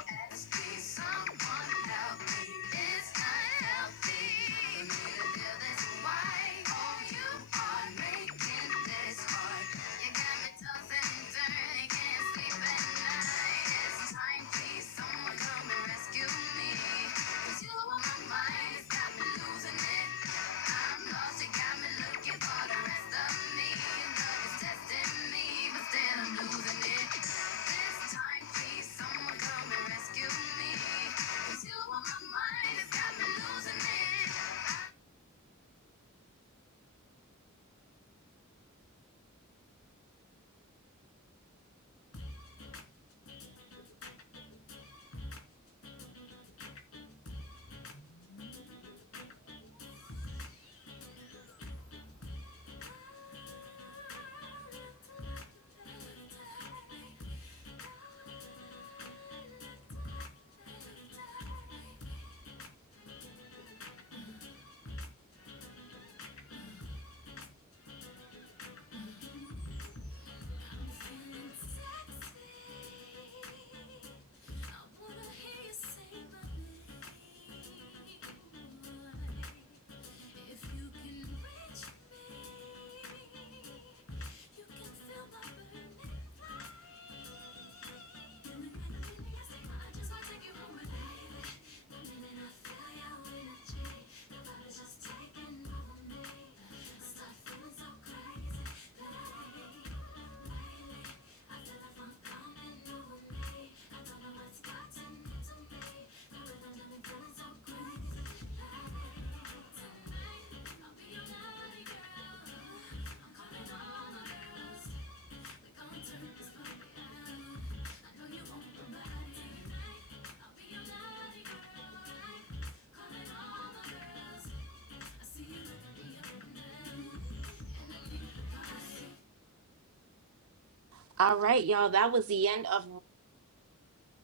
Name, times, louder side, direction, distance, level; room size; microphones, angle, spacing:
voice 1, 0.0-34.9, left 9 dB, 60° left, 0.4 m, -36 dB
voice 2, 42.1-129.2, left 2 dB, 80° left, 3.8 m, -47 dB
voice 3, 131.2-133.0, right 6 dB, 85° right, 0.6 m, -27 dB
15.5 x 6.3 x 2.4 m
head